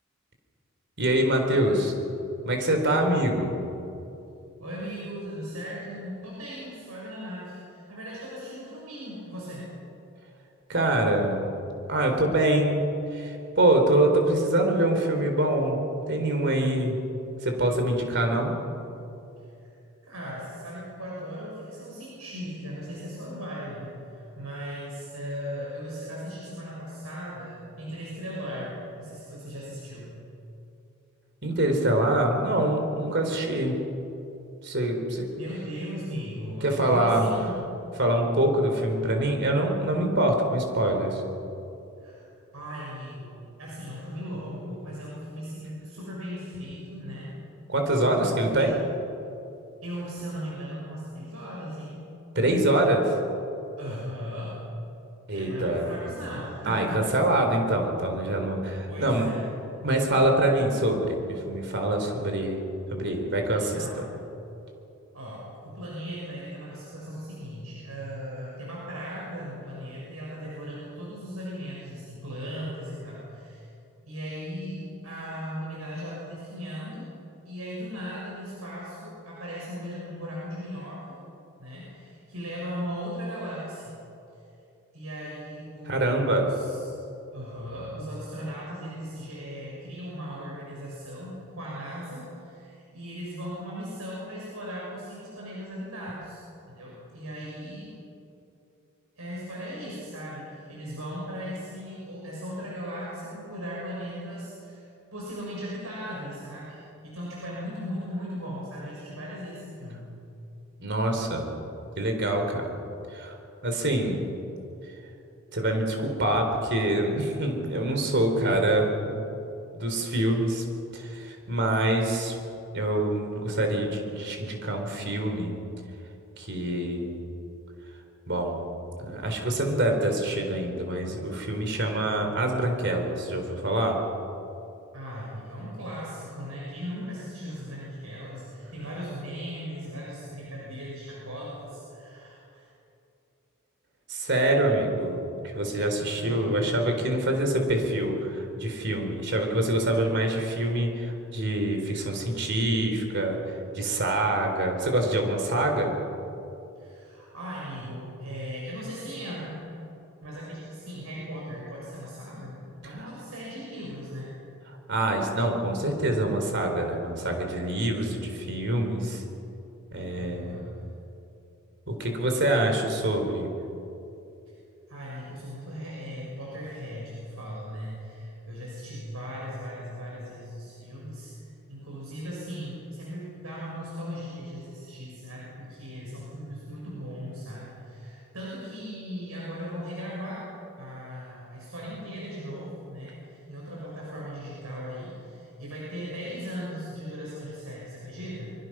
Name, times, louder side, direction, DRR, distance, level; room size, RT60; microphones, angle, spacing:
voice 1, 1.0-1.9 2.5-3.6 10.7-11.5 11.9-12.8 13.1-15.8 16.1-17.0 17.4-18.6 31.4-33.8 34.6-35.3 36.6-37.3 38.0-41.2 47.7-48.8 52.4-53.2 55.3-55.9 56.6-59.3 59.8-62.6 62.9-63.8 85.9-86.5 110.8-111.5 112.0-112.7 113.1-113.4 113.6-114.2 115.5-119.3 119.7-120.7 120.9-122.4 122.7-125.5 126.4-127.2 128.3-128.7 129.0-134.0 144.1-155.9 162.8-163.1 164.9-169.2 169.9-170.6 171.9-173.5, right 1 dB, 55° right, 4 dB, 4.0 m, -25 dB
voice 2, 4.6-9.7 19.6-19.7 20.0-30.1 35.4-37.6 42.0-42.2 42.5-47.3 48.3-48.7 49.8-52.1 53.8-54.6 55.3-57.2 58.9-59.5 63.5-64.1 65.1-73.6 74.0-77.1 77.5-81.2 81.6-84.0 84.3-84.4 84.9-87.0 87.3-96.4 96.7-97.9 99.2-104.9 105.1-110.1 118.3-118.6 134.9-142.7 146.2-146.7 156.8-159.6 160.2-162.6 162.8-164.3 170.1-170.7 174.9-190.4 190.8-198.5, equal, 90° right, -5 dB, 6.1 m, -38 dB
24.5 x 24.5 x 6.3 m, 2.8 s
head